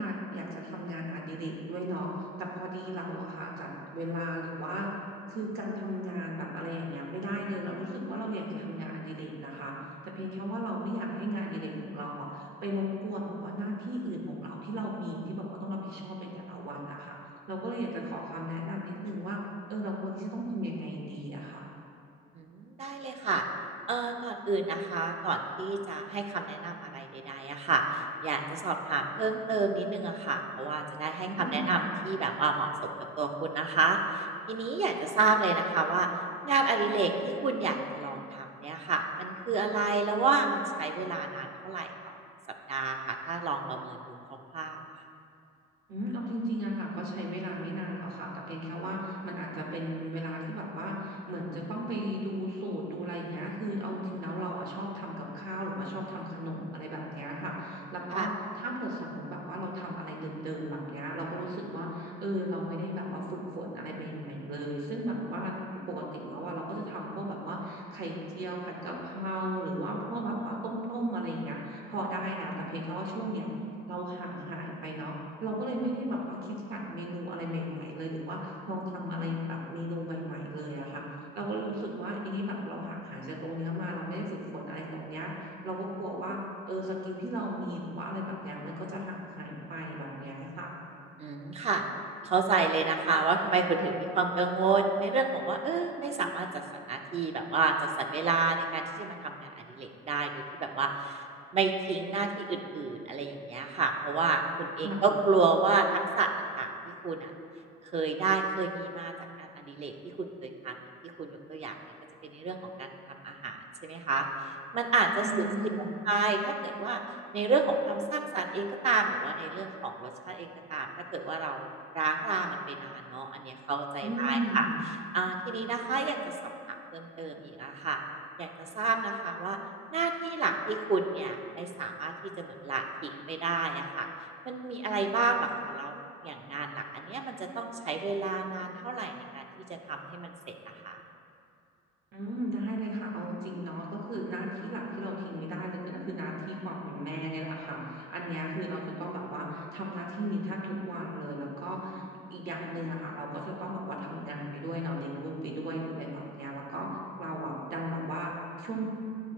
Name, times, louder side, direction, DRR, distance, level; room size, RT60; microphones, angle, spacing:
voice 1, 0.0-2.1 2.4-4.9 5.3-9.7 10.0-17.2 17.5-19.4 19.7-21.6 31.3-31.7 45.9-58.3 58.6-73.5 73.9-81.0 81.3-85.3 85.6-86.4 86.7-90.7 104.8-105.1 115.2-115.9 124.0-124.8 142.1-152.0 152.3-156.9 157.2-158.9, equal, 70° right, -1 dB, 1.3 m, -36 dB
voice 2, 22.3-23.4 23.9-36.1 36.4-42.2 42.7-44.2 44.5-44.8 58.1-58.3 91.2-91.9 92.2-96.6 96.9-101.2 101.5-106.3 106.6-107.3 107.9-110.8 111.0-111.7 112.2-114.3 114.7-115.5 116.0-124.7 125.1-126.2 126.7-128.0 128.4-129.6 129.9-134.1 134.4-136.0 136.2-139.4 139.9-141.0, right 4 dB, 40° right, 5 dB, 0.6 m, -30 dB
9.9 x 3.6 x 3.1 m, 2.4 s
cardioid pair, 110°, 17 cm